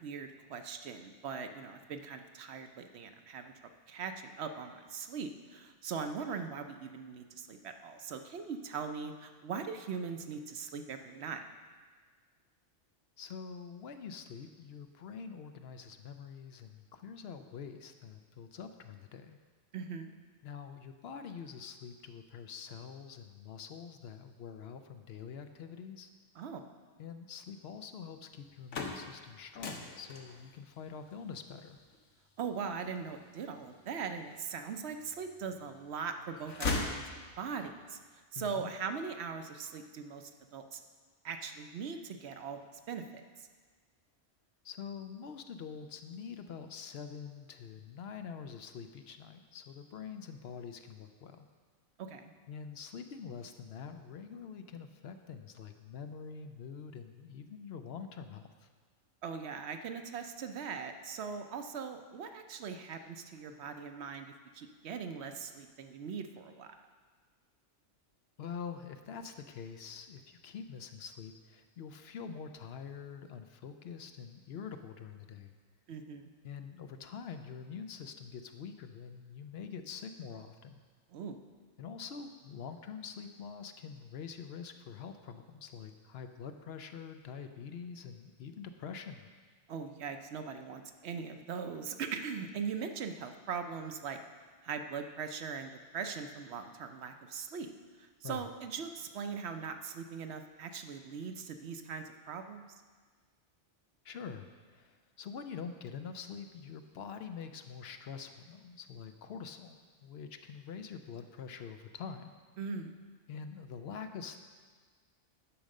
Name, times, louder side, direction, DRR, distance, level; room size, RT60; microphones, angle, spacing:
voice 1, 0.0-11.4 19.7-20.1 26.4-26.6 32.4-37.0 37.4-40.8 41.2-43.5 52.0-52.3 59.2-66.8 75.9-76.3 81.1-81.4 89.7-94.2 94.6-97.7 98.0-102.8 112.6-112.9, right 6 dB, 65° right, 7 dB, 0.9 m, -40 dB
voice 2, 13.2-19.4 20.4-26.1 27.0-31.8 38.4-38.7 44.6-51.5 52.5-58.7 68.4-75.5 76.4-80.8 81.8-89.3 98.2-98.5 104.0-112.3 113.3-114.4, left 6 dB, 65° left, 8 dB, 0.8 m, -45 dB
sound 1, 28.4-34.4 34.9-35.8 36.1-37.7, left 3 dB, 85° left, 1.3 m, -40 dB
10.0 x 5.1 x 6.4 m, 1.5 s
omnidirectional pair, 1.2 m